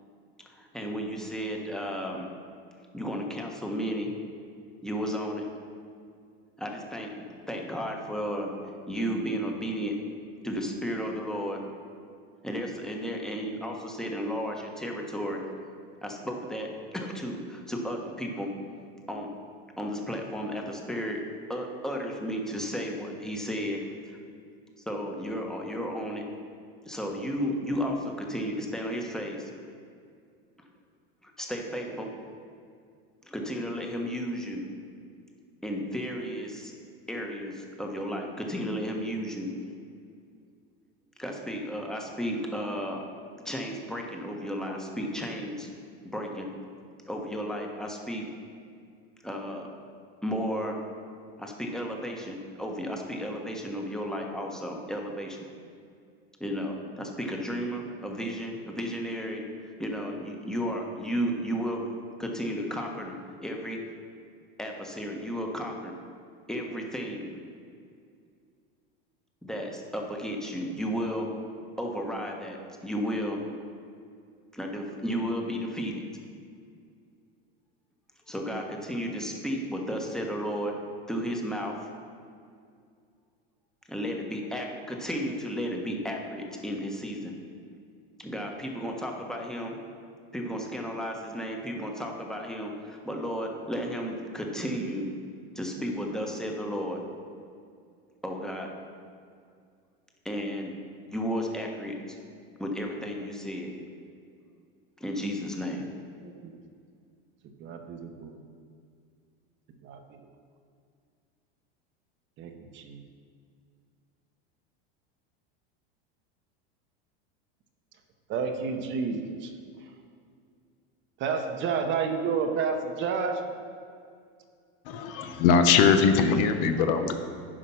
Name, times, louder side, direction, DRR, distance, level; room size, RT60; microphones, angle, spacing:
voice 1, 0.4-2.3 2.9-4.1 4.8-5.4 6.6-8.5 8.9-9.9 10.4-11.6 12.4-15.4 16.0-18.5 19.1-19.3 19.8-21.2 21.5-23.8 24.1-24.2 24.9-26.2 26.8-29.5 31.2-32.1 33.2-34.6 35.6-36.7 37.1-39.5 41.2-43.0 43.4-45.7 46.1-46.5 47.1-48.3 49.2-49.7 50.2-50.8 51.4-55.5 56.4-59.4 59.8-61.8 62.2-63.1 63.4-63.8 64.6-65.9 66.5-67.3 69.4-71.3 71.8-73.4 74.5-76.0 78.3-80.7 81.1-81.7 83.9-87.3 88.2-89.8 90.3-95.1 95.5-97.0 98.2-98.7 100.2-100.8 101.1-102.2 102.6-103.7 105.0-105.8, equal, ahead, 1 dB, 1.1 m, -33 dB
voice 2, 107.6-108.4 109.8-110.0 112.4-113.0 118.3-119.5 121.2-123.4, right 5 dB, 40° right, 5 dB, 0.9 m, -30 dB
voice 3, 124.9-127.1, left 5 dB, 65° left, 7 dB, 0.9 m, -21 dB
9.7 x 5.0 x 5.7 m, 2.2 s
supercardioid pair, 130°, 30 cm